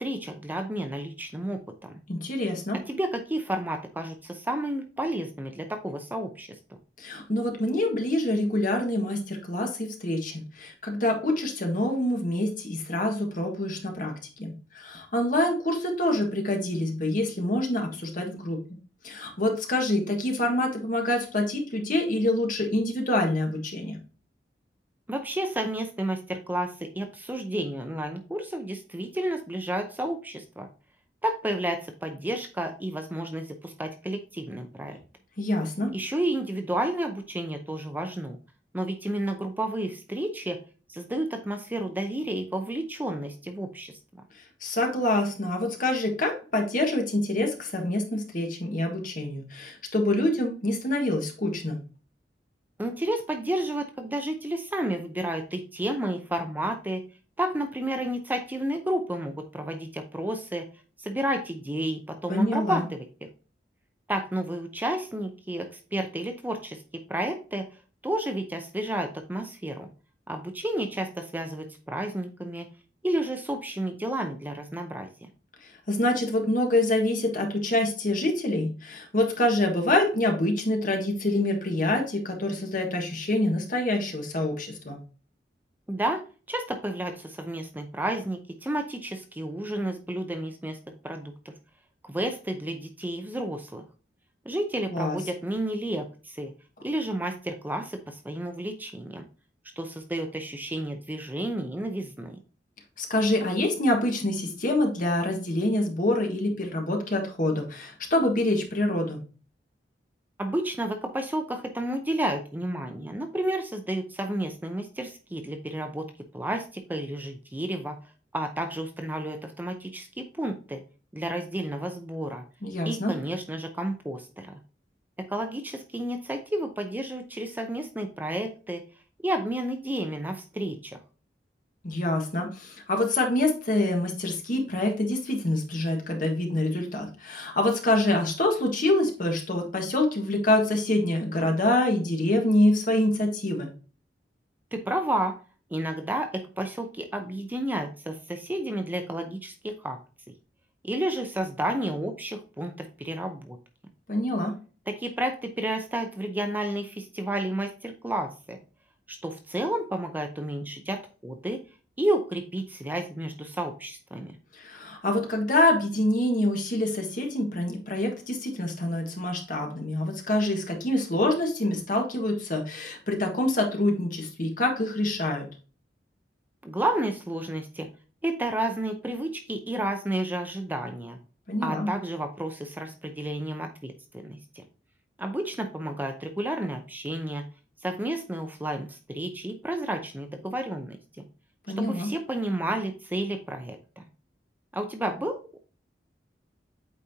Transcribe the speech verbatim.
встречах для обмена личным опытом. А Интересно. тебе какие форматы кажутся самыми полезными для такого сообщества? Но вот мне ближе регулярные мастер-классы и встречи, когда учишься новому вместе и сразу пробуешь на практике. Онлайн-курсы тоже пригодились бы, если можно обсуждать в группе. Вот скажи, такие форматы помогают сплотить людей или лучше индивидуальное обучение? Вообще совместные мастер-классы и обсуждение онлайн-курсов действительно сближают сообщество. Так появляется поддержка и возможность запускать коллективные проекты. Ясно. Еще и индивидуальное обучение тоже важно, но ведь именно групповые встречи создают атмосферу доверия и вовлеченности в общество. Согласна. А вот скажи, как поддерживать интерес к совместным встречам и обучению, чтобы людям не становилось скучно? Интерес поддерживают, когда жители сами выбирают и темы, и форматы. Так, например, инициативные группы могут проводить опросы, собирать идеи, потом Поняла. обрабатывать их. Так, новые участники, эксперты или творческие проекты тоже ведь освежают атмосферу. А обучение часто связывают с праздниками или же с общими делами для разнообразия. Значит, вот многое зависит от участия жителей? Вот скажи, а бывают необычные традиции или мероприятия, которые создают ощущение настоящего сообщества? Да, часто появляются совместные праздники, тематические ужины с блюдами из местных продуктов, квесты для детей и взрослых. Жители Класс. проводят мини-лекции или же мастер-классы по своим увлечениям, что создает ощущение движения и новизны. Скажи, а есть необычные системы для разделения сбора или переработки отходов, чтобы беречь природу? Обычно в экопоселках этому уделяют внимание. Например, создают совместные мастерские для переработки пластика или же дерева, а также устанавливают автоматические пункты для раздельного сбора и, Ясно. конечно же, компостеры. Экологические инициативы поддерживают через совместные проекты и обмен идеями на встречах. Ясно. А вот совместные мастерские проекты действительно сближают, когда видно результат. А вот скажи, а что случилось бы, что вот поселки вовлекают соседние города и деревни в свои инициативы? Ты права. Иногда экопоселки объединяются с соседями для экологических акций или же создания общих пунктов переработки. Поняла. Такие проекты перерастают в региональные фестивали и мастер-классы, что в целом помогает уменьшить отходы и укрепить связь между сообществами. А вот когда объединение усилий с соседями, прони- проекты действительно становятся масштабными. А вот скажи, с какими сложностями сталкиваются при таком сотрудничестве и как их решают? Главные сложности– это разные привычки и разные же ожидания, а Поняла. также вопросы с распределением ответственности. Обычно помогают регулярное общение, совместные оффлайн встречи и прозрачные договоренности, чтобы Поняла. все понимали цели проекта. А у тебя был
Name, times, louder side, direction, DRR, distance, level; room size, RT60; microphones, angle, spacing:
voice 1, 0.0-1.9 2.9-6.6 25.1-30.7 31.2-35.0 35.9-38.4 38.7-40.6 40.9-43.9 52.8-57.0 57.4-60.6 61.0-63.1 64.1-66.8 67.1-67.7 68.0-69.9 70.3-72.7 73.0-75.1 85.9-90.8 91.0-91.5 92.1-93.8 94.5-96.5 96.8-99.2 99.8-102.4 110.4-116.1 116.3-118.0 118.3-120.8 121.1-122.4 122.9-124.5 125.2-128.8 129.2-131.0 144.7-145.4 145.7-150.0 150.8-153.6 154.9-158.6 159.1-161.6 162.0-164.3 176.6-177.9 178.2-181.2 181.6-183.9 184.2-184.6 185.2-187.4 187.8-191.0 191.8-194.0 194.7-195.6, right 1 dB, 10° right, 5 dB, 0.6 m, -31 dB
voice 2, 2.1-2.8 7.0-18.6 19.0-24.0 35.4-35.9 44.6-51.8 62.3-62.8 75.6-85.0 94.9-95.2 103.0-109.2 122.6-123.1 131.8-143.7 154.1-154.5 164.5-175.5 181.5-181.9 191.7-192.1, left 1 dB, 50° left, 3 dB, 1.5 m, -26 dB
8.4 x 4.3 x 2.7 m, 0.36 s
head